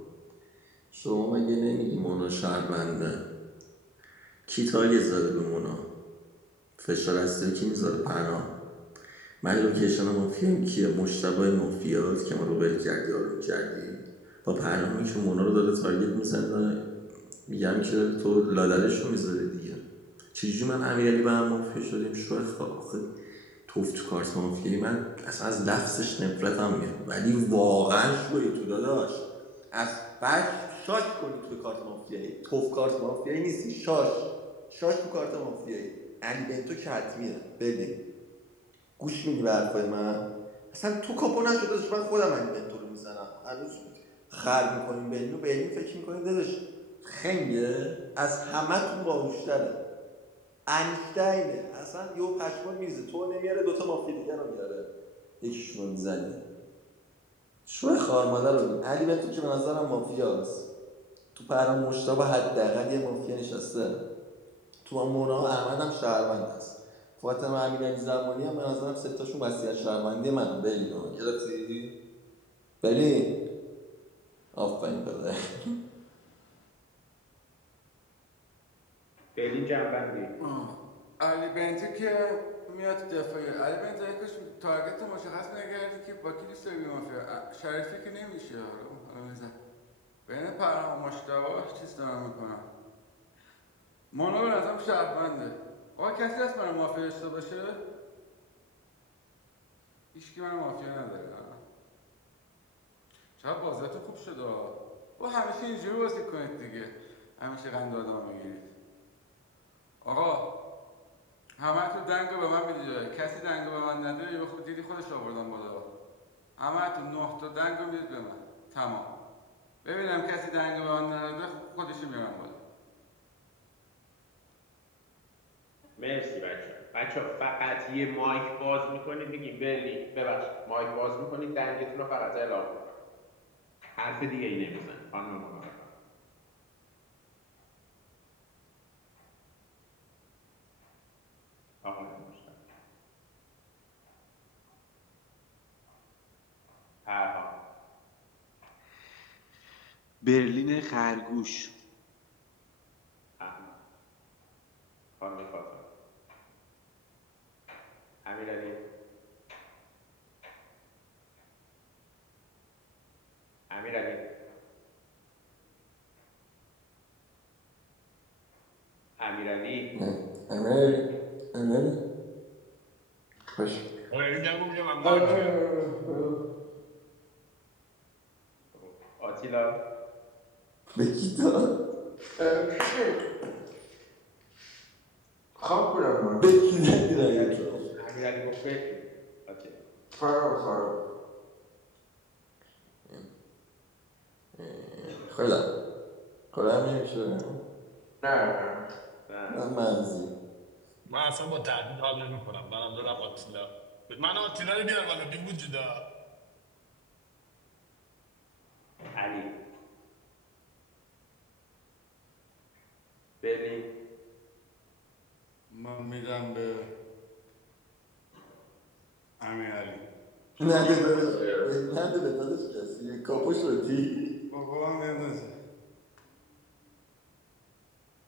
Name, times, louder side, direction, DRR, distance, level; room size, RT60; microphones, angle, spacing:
voice 1, 0.9-3.2 4.1-5.8 6.8-8.5 9.0-14.0 14.4-16.8 17.5-19.8 20.3-29.2 29.7-34.2 34.7-35.9 36.2-37.9 39.0-40.3 40.7-43.8 44.3-46.6 47.0-49.7 50.7-54.8 55.4-56.4 57.7-60.6 61.4-64.0 64.9-66.7 67.2-71.9 72.8-73.3 74.5-75.8 169.9-170.1 170.5-171.0 171.5-172.0 173.6-173.8 180.9-181.7 182.8-182.9 186.4-187.8 193.1-193.3 194.6-195.6 196.5-197.6 199.5-200.3 220.6-221.3 221.6-224.3, equal, 10° right, 1 dB, 0.8 m, -28 dB
voice 2, 79.2-80.3 126.0-132.7 133.8-135.9 141.8-142.8 147.0-147.5 148.6-148.7 153.4-153.7 155.2-155.6 156.3-156.4 157.7-157.9 158.2-158.8 159.5-159.7 160.4-160.6 163.7-164.5 169.2-170.0 178.7-180.0 187.1-187.5 188.0-189.0 189.5-189.8 195.0-195.4 199.3-199.6 203.0-203.1 209.0-209.5 213.4-213.9 218.3-218.6 220.6-221.0 223.3-223.5 225.1-225.3, left 1 dB, 30° left, 2 dB, 1.1 m, -34 dB
voice 3, 80.4-80.8 81.2-82.4 82.7-89.5 90.3-92.6 94.1-95.5 96.0-97.8 100.1-101.6 103.4-104.7 105.2-106.9 107.4-108.6 110.0-110.5 111.6-115.9 116.6-118.4 118.7-119.1 119.8-122.5 215.7-216.9 219.4-220.0 224.5-225.5, left 3 dB, 60° left, 5 dB, 0.8 m, -33 dB
voice 4, 148.9-149.3 149.7-149.9 150.2-151.7, left 6 dB, 80° left, 13 dB, 0.3 m, -29 dB
voice 5, 174.1-175.5 201.1-203.7 204.1-206.0, right 4 dB, 65° right, 9 dB, 0.6 m, -31 dB
voice 6, 175.0-176.4 182.2-183.1 184.6-184.8 185.6-186.4 190.1-190.9 198.2-198.9 220.7-221.7, right 1 dB, 5° left, -5 dB, 2.2 m, -27 dB
7.9 x 5.2 x 5.6 m, 1.5 s
head